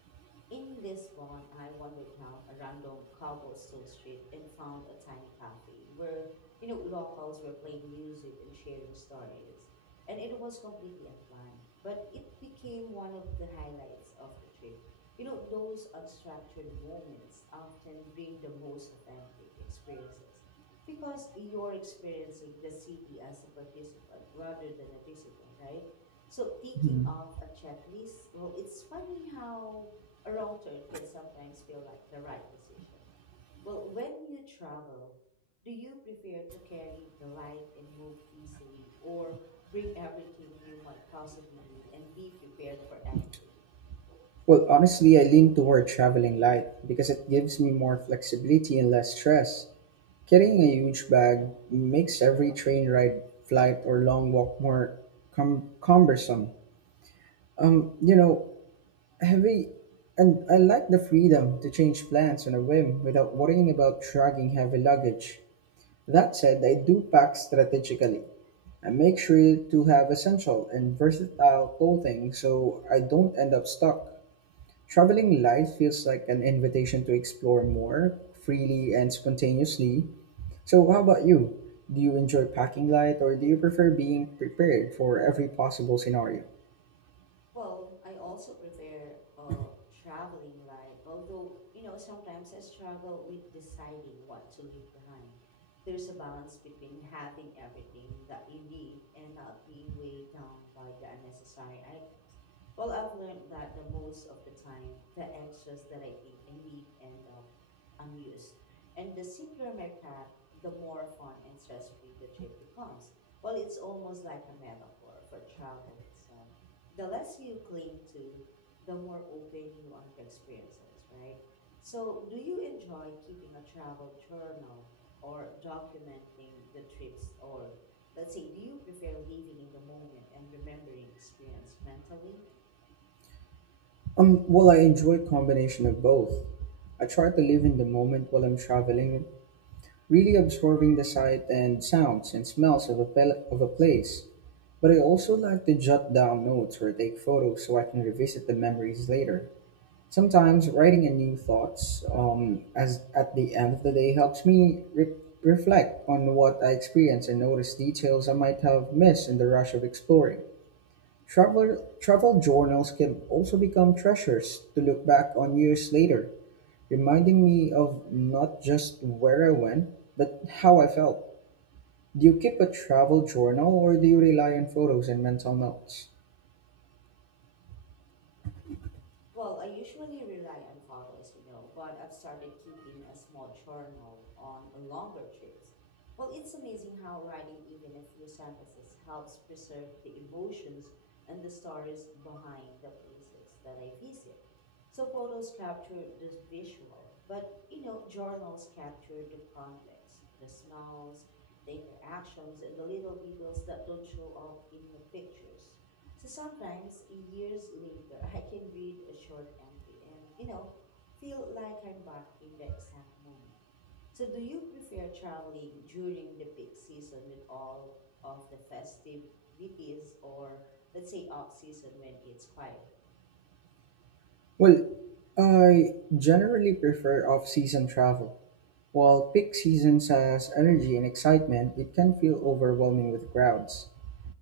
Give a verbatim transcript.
In Lisbon, I wandered down a random cobblestone street and found a tiny cafe where, you know, locals were playing music and sharing stories. And it was completely unplanned, but it became one of the highlights of the trip. You know, those unstructured moments often bring the most authentic experiences because you're experiencing the city as a participant rather than a visitor, right? So thinking Mhm. of a checklist, well, it's funny how a road trip can sometimes feel like the right decision. Well, when you travel, do you prefer to carry the light and move easily or bring everything you might possibly need and be prepared for anything? Well, honestly, I lean toward traveling light because it gives me more flexibility and less stress. Carrying a huge bag makes every train ride, flight, or long walk more cum- cumbersome. Um, you know, heavy, and I like the freedom to change plans on a whim without worrying about dragging heavy luggage. That said, I do pack strategically. I make sure to have essential and versatile clothing so I don't end up stuck. Traveling light feels like an invitation to explore more freely and spontaneously. So, how about you? Do you enjoy packing light or do you prefer being prepared for every possible scenario? Well, I also prefer uh, traveling light, although, you know, sometimes I struggle with deciding what to leave behind. There's a balance between having everything that you need and not being weighed down by the unnecessary items. Well, I've learned that the most of the time, the extras that I think I need end up unused. And the simpler my pack, the more fun and stress free the trip becomes. Well, it's almost like a metaphor for travel itself. The less you cling to, the more open you are to experiences, right? So, do you enjoy keeping a travel journal or documenting the trips? Or, let's say, do you prefer living in the moment and remembering experience mentally? Um, well, I enjoy a combination of both. I try to live in the moment while I'm traveling, really absorbing the sight and sounds and smells of a, pel- of a place. But I also like to jot down notes or take photos so I can revisit the memories later. Sometimes writing a new thoughts um, as at the end of the day helps me re- reflect on what I experienced and notice details I might have missed in the rush of exploring. Travel, travel journals can also become treasures to look back on years later, reminding me of not just where I went, but how I felt. Do you keep a travel journal or do you rely on photos and mental notes? Well, I usually rely on photos, you know, but I've started keeping a small journal on longer trips. Well, it's amazing how writing even a few sentences helps preserve the emotions and the stories behind the places that I visit. So photos capture the visual, but you know, journals capture the context, the smells, the interactions, and the little details that don't show up in the pictures. So sometimes years later, I can read a short entry and, you know, feel like I'm back in the exact moment. So do you prefer traveling during the peak season with all of the festivities or let's say off season when it's quieter? Well, I generally prefer off season travel. While peak seasons has energy and excitement, it can feel overwhelming with crowds.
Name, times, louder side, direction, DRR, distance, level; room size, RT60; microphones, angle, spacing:
voice 1, 0.5-6.3 6.6-9.6 10.1-12.2 12.6-14.3 14.6-14.7 15.2-20.1 21.0-25.8 26.3-29.9 30.2-32.4 32.7-33.1 33.6-35.1 35.6-39.3 39.7-42.3 42.6-43.3 87.5-95.3 95.9-102.2 102.8-104.3 104.6-107.4 108.0-108.5 108.9-110.2 110.5-112.5 112.7-113.1 113.4-116.5 116.9-118.4 118.8-121.3 121.8-124.9 125.2-127.7 128.1-132.4 179.3-185.5 186.2-190.9 191.3-194.3 194.9-197.4 197.7-199.3 199.5-201.2 201.7-205.8 206.2-210.7 211.2-213.5 214.1-217.9 218.2-222.8, equal, 50° left, -1 dB, 2.8 m, -45 dB
voice 2, 44.5-49.6 50.3-53.2 53.5-54.9 55.4-56.5 57.6-58.4 59.2-59.7 60.2-65.4 66.1-68.2 68.8-74.0 74.9-78.1 78.5-80.1 80.7-81.5 81.9-86.4 134.2-136.4 137.0-139.2 140.1-144.2 144.8-149.4 150.1-155.1 155.4-160.4 161.3-166.3 166.9-169.9 170.2-171.2 172.1-176.0 178.7-178.8 224.6-224.8 225.4-228.3 228.9-233.8, right 8 dB, 65° right, 12 dB, 0.5 m, -23 dB
15.5 x 8.0 x 2.9 m, 0.70 s
omnidirectional pair, 1.4 m